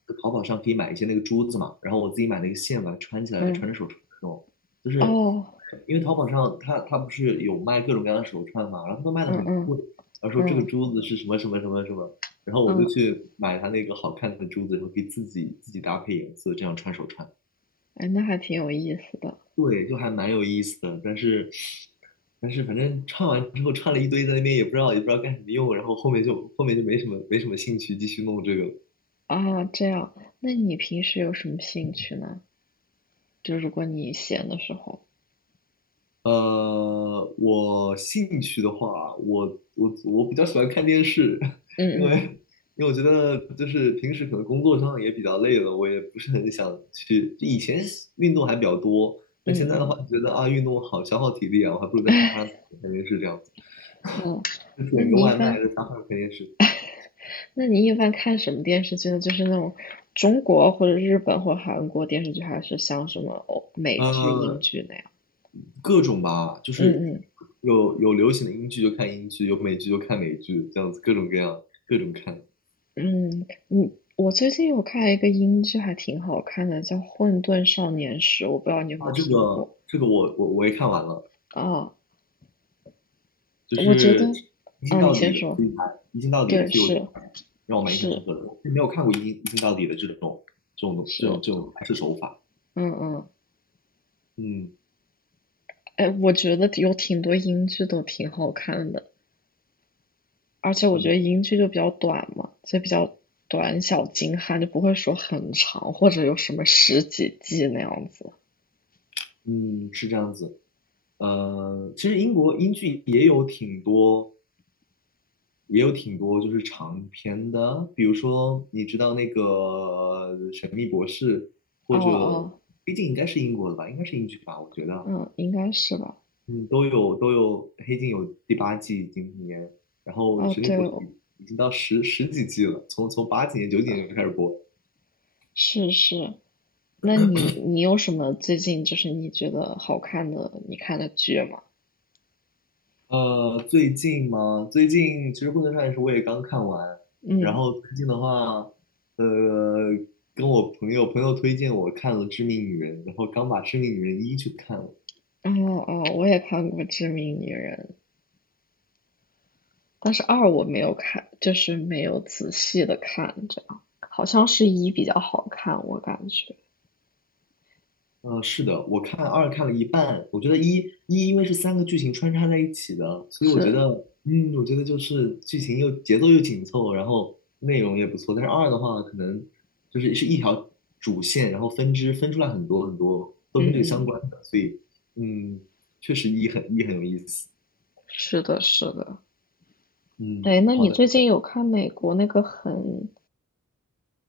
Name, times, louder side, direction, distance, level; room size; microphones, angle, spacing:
voice 1, 0.2-3.9 4.2-4.4 4.8-5.1 5.6-9.8 10.2-12.1 12.5-17.3 19.6-21.8 22.4-28.7 36.2-39.5 39.8-42.3 42.8-49.1 49.5-52.5 52.8-53.4 53.7-54.3 54.8-56.5 64.0-64.6 65.5-67.0 67.6-71.6 71.9-72.4 79.0-79.6 79.9-81.2 83.7-84.3 84.8-86.9 87.7-90.4 90.8-92.3 94.4-94.7 100.9-101.1 109.2-110.5 111.2-114.2 115.7-121.4 121.9-122.4 122.9-125.0 126.5-129.7 130.1-131.1 131.4-134.6 137.2-137.5 143.1-147.0 147.4-148.7 149.2-150.0 150.4-154.9 168.2-174.0 174.2-177.3 177.6-179.4 179.9-180.6 181.0-183.3 183.5-184.7 185.2-185.6 186.0-187.4 190.2-190.5 190.7-190.9, left 5 dB, 70° left, 1.2 m, -24 dB
voice 2, 5.0-5.4 9.3-9.7 10.4-10.7 12.7-12.9 18.0-19.3 29.3-32.4 33.4-35.0 41.8-42.2 49.5-49.9 52.1-52.4 54.2-54.6 54.9-55.6 56.6-65.0 66.8-67.2 73.0-73.4 73.7-73.9 74.2-79.6 81.6-81.9 83.8-84.4 84.9-85.6 86.5-87.1 87.9-88.2 91.1-91.4 92.8-93.2 96.0-99.0 100.6-103.1 103.5-108.1 121.9-122.5 125.0-126.1 130.4-131.0 135.6-136.3 137.0-141.6 147.2-147.6 155.4-157.9 160.0-163.8 164.1-166.4 173.4-173.7 183.6-184.0 188.1-189.2 190.4-193.1, left 3 dB, 25° left, 0.7 m, -23 dB
14.0 x 7.1 x 2.7 m
wide cardioid pair, 40°, 32 cm